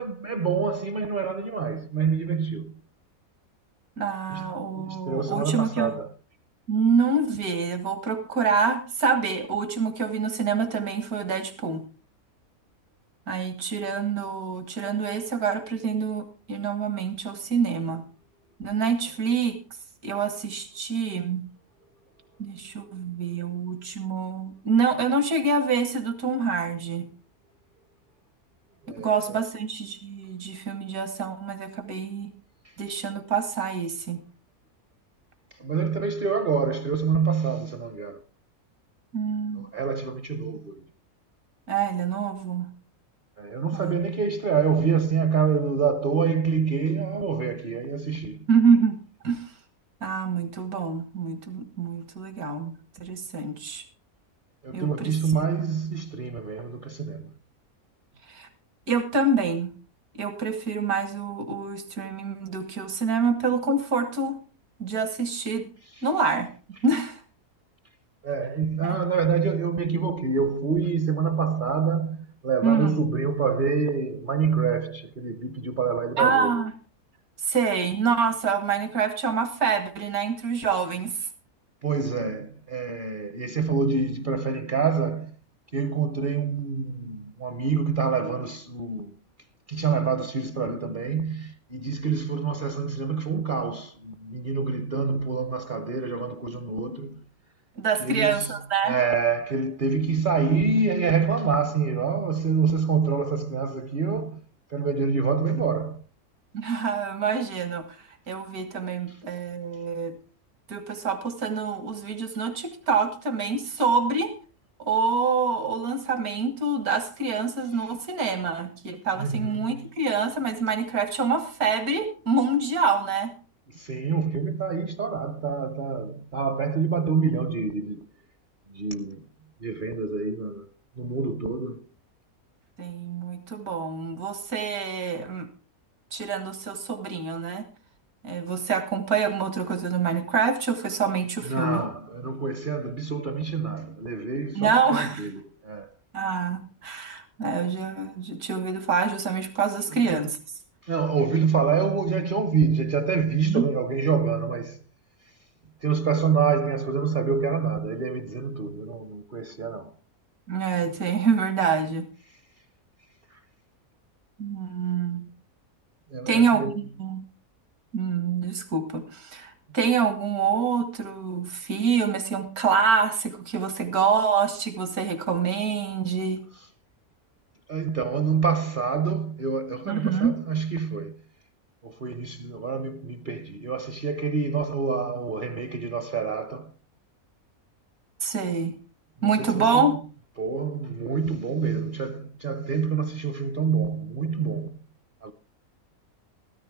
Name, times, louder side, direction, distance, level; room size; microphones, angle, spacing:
voice 1, 0.0-2.7 4.3-4.4 4.8-6.1 22.8-23.0 28.8-29.4 35.5-38.2 39.5-40.8 43.4-48.5 54.6-57.3 65.9-66.1 68.2-76.5 81.8-85.3 85.7-89.2 89.7-97.2 98.0-98.5 98.8-104.4 104.7-106.0 109.1-109.2 119.2-119.9 123.7-128.1 128.7-129.3 129.6-130.7 131.0-131.9 141.4-145.9 150.8-154.8 155.8-159.9 163.3-163.4 166.1-166.8 176.6-176.7 177.7-181.2 181.8-186.7 189.2-189.9 190.4-194.8 195.2-195.3, right 5 dB, 50° right, 0.7 m, -26 dB
voice 2, 4.0-5.9 6.7-11.8 13.3-18.0 18.6-19.6 20.0-21.5 22.4-27.1 29.0-32.3 32.8-34.2 39.1-39.7 41.7-42.7 43.7-44.1 48.5-49.0 49.2-49.5 50.0-53.8 54.7-55.1 58.3-58.5 58.9-59.7 60.1-64.4 64.8-65.7 66.0-66.5 66.8-67.2 68.8-69.0 72.6-73.0 76.2-76.7 77.4-81.3 97.8-99.0 106.5-110.1 110.7-114.3 114.8-123.3 132.8-135.5 136.1-137.7 138.2-141.8 144.6-145.3 146.1-150.4 153.4-153.6 160.5-162.1 164.4-165.3 166.3-167.3 167.9-176.4 179.9-180.3 188.2-188.7 189.2-189.9, right 5 dB, 85° right, 2.0 m, -26 dB
14.0 x 14.0 x 3.5 m
omnidirectional pair, 1.5 m